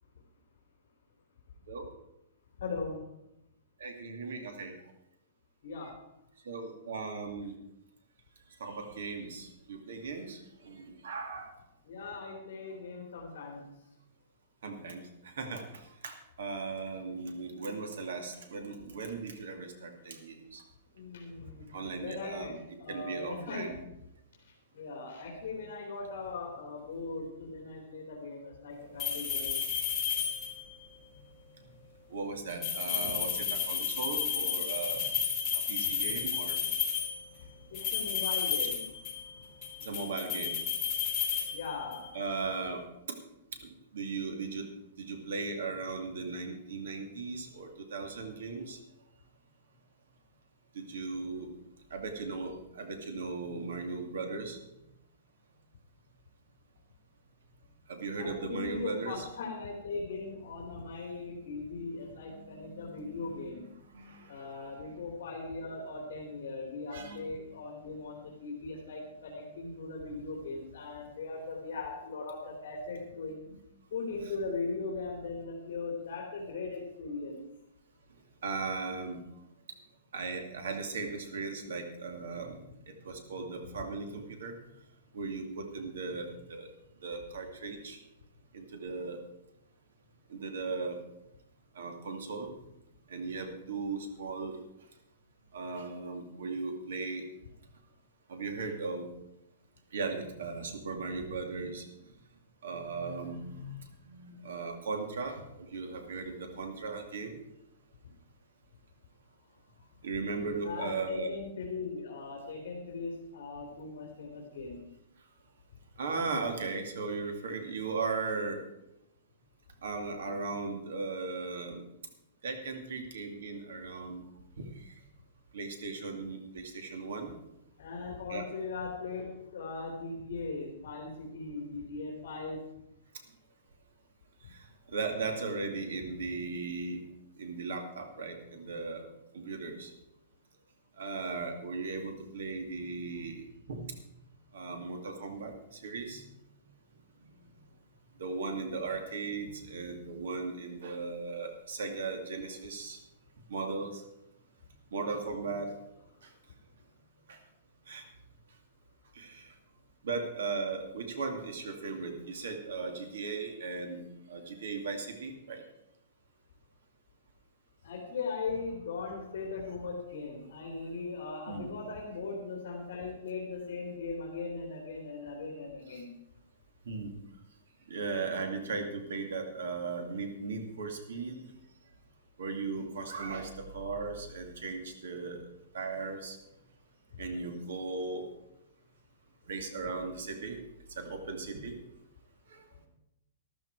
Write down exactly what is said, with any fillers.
Hello? Hello. Hey, can you hear me? Okay. Yeah. So, um, let's talk about games. You play games? Yeah, I play games sometimes. Sometimes. um, when was the last? When when did you ever start playing games? Mm, Online. when Um, I it can be uh, offline. yeah, actually when I got uh, uh, bored, then I play the game. It's like a Candy Crush. What was that? Uh, was it a console or uh, a P C game or It's a mobile game. it's a mobile game? Yeah, Uh, do you did you did you play around the nineteen nineties or two thousand games? Did you? I bet you know. I bet you know Mario Brothers. Have you heard of the actually Mario the first Brothers? time I play game on uh, my T V, it's like connect the video game. Uh, before five years or ten years, we are play on game on the T V. It's like connecting to the video games, and there the, we have to lot of the cassette to in, put into the video game. Then the pure, that's a great experience. Um, I, I had the same experience. Like uh, it was called the family computer, where you put in the the, the cartridge into the into the uh, console, and you have two small um, where you play. Have you heard of yeah, like, uh, Super Mario Brothers? Um, uh, Contra. Have you have you heard of the Contra game? You remember? Yeah, Uh, Taken three, uh, Taken three is uh, two most famous games. ah, okay. So you're referring. You are um, around. Uh, Tekken three came in around PlayStation PlayStation One. And also you have played uh, G T A, Five City, G T A five. That that's already in the in the laptop, right? In the computers. Uh, were you able to play the uh, Mortal Kombat series? The one in the arcades and the one in the Sega Genesis models. Mortal Kombat. But uh, which one is your favorite? You said uh, G T A and uh, G T A Vice City, right? Actually, I don't play the too much game. I really uh, because I'm bored. So sometimes play the same game again and again and again and again. Yeah, have you tried to play that uh, Need, Need for Speed, where you customize the cars and change the tires, and you go race around the city? It's an open city.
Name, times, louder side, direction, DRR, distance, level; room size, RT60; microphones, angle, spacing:
voice 1, 2.6-3.0 5.6-5.9 11.8-13.6 20.9-23.7 24.7-29.5 37.7-38.8 39.4-39.5 41.5-42.1 58.2-63.6 64.3-73.4 73.9-77.4 110.6-114.8 127.8-132.6 167.8-176.1 187.1-187.2, left 4 dB, 55° left, -2 dB, 3.3 m, -39 dB
voice 2, 3.8-4.7 6.4-7.6 8.6-11.5 14.6-20.6 21.7-22.6 22.9-23.8 32.1-35.2 35.5-36.6 39.8-40.6 42.1-43.2 43.6-44.7 45.0-48.8 50.7-51.5 51.9-54.6 57.9-59.3 61.3-61.4 61.7-65.1 66.9-67.6 68.0-68.2 70.4-70.5 73.5-73.6 78.4-79.2 80.1-84.7 85.1-86.7 87.0-88.0 88.5-89.2 90.3-91.0 91.7-92.5 93.1-94.6 95.5-97.2 98.3-99.1 99.9-101.9 102.6-103.8 104.0-107.4 110.0-111.3 116.0-118.7 119.8-121.9 122.4-124.3 124.6-124.9 125.5-127.3 128.3-128.4 134.4-137.0 137.4-139.1 139.3-139.9 141.0-143.8 144.5-146.3 147.2-147.4 148.2-153.0 153.5-154.0 154.9-155.7 156.2-156.3 157.3-157.4 157.9-158.0 159.1-159.6 160.0-165.6 171.5-171.7 175.9-176.0 176.8-177.1 177.9-181.5 182.4-185.5 185.7-186.4 187.2-188.3 189.5-190.6 191.0-191.8 192.5-192.6, right 4 dB, 75° right, 5 dB, 2.6 m, -37 dB
Small Bell Ringing, 29.0-30.7 32.5-37.2 37.7-39.3 39.6-42.1, left 7 dB, 15° left, 3.1 m, -32 dB
13.5 x 12.5 x 4.8 m, 0.86 s
hypercardioid pair, 175°, 0 cm